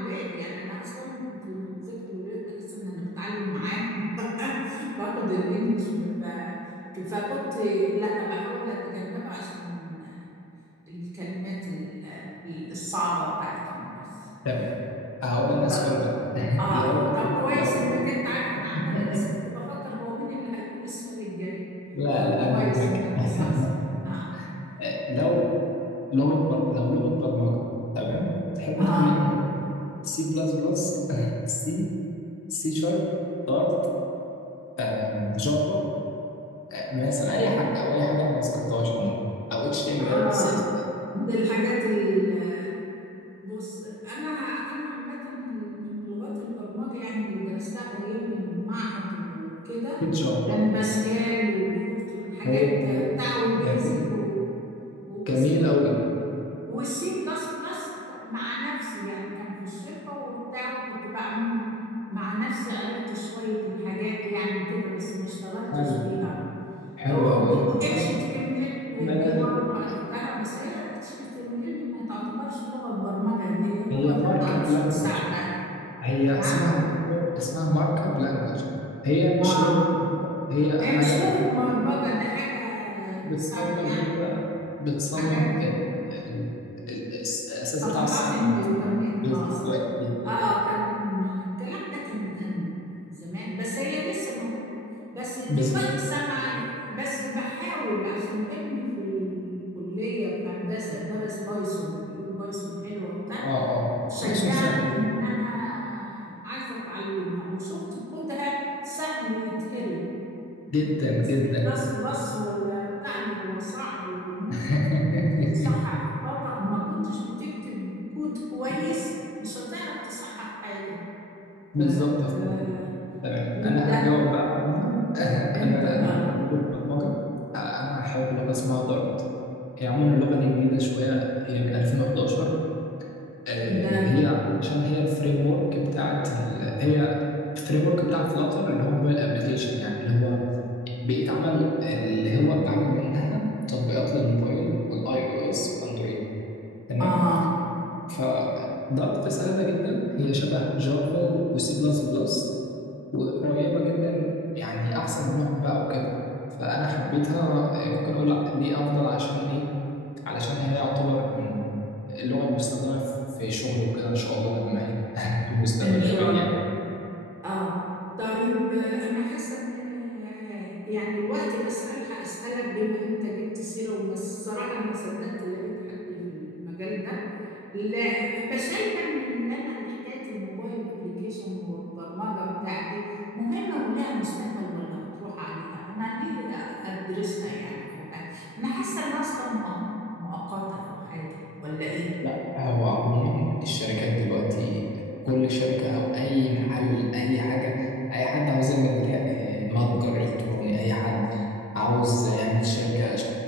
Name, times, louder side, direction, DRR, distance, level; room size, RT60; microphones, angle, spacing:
voice 1, 0.0-2.4 2.7-6.6 6.9-10.2 10.9-14.0 15.7-15.9 16.6-19.1 19.5-21.6 22.2-23.5 24.0-24.4 28.8-29.1 40.0-40.5 41.1-42.7 43.4-50.0 50.5-54.4 55.1-55.4 56.7-61.7 62.1-66.3 67.1-75.6 76.4-76.6 79.4-79.7 80.8-84.1 85.1-85.7 87.8-89.7 90.2-92.7 93.0-94.7 95.1-103.4 104.1-108.5 108.8-110.0 111.4-114.8 115.6-116.0 116.2-119.1 119.4-121.0 121.8-122.9 123.5-124.0 125.5-126.3 133.7-134.2 147.0-147.5 165.8-166.5 167.4-167.7 168.2-177.2 177.7-183.0 183.3-189.8 190.1-191.3 191.5-192.1, equal, 15° right, -7 dB, 0.4 m, -30 dB
voice 2, 15.2-16.1 16.3-18.1 18.9-19.2 21.9-22.9 23.2-23.8 24.3-24.5 24.8-25.5 26.1-27.6 27.9-28.3 28.6-29.4 30.0-31.9 32.5-33.1 33.5-33.7 34.8-35.8 36.7-39.2 39.5-40.6 50.0-50.6 52.4-53.1 53.6-54.1 55.3-56.0 65.7-66.0 67.0-67.5 67.8-68.1 69.0-69.5 73.9-75.1 76.0-78.6 79.0-80.0 80.5-81.2 81.8-81.9 83.2-84.4 84.8-86.5 86.9-88.2 89.2-90.3 95.5-95.9 103.4-105.0 110.7-111.7 114.5-115.7 121.7-122.1 122.4-122.5 123.2-127.1 127.5-129.1 129.8-132.6 133.5-134.4 134.6-137.1 137.6-140.4 141.0-146.2 146.9-147.1 148.1-152.4 153.1-154.3 154.5-156.1 156.6-159.6 160.3-161.8 162.1-163.0 163.4-166.4 192.2-194.8 195.2-201.4 201.7-203.2, left 1 dB, 65° left, -2 dB, 0.4 m, -25 dB
2.6 x 2.5 x 2.3 m, 2.9 s
head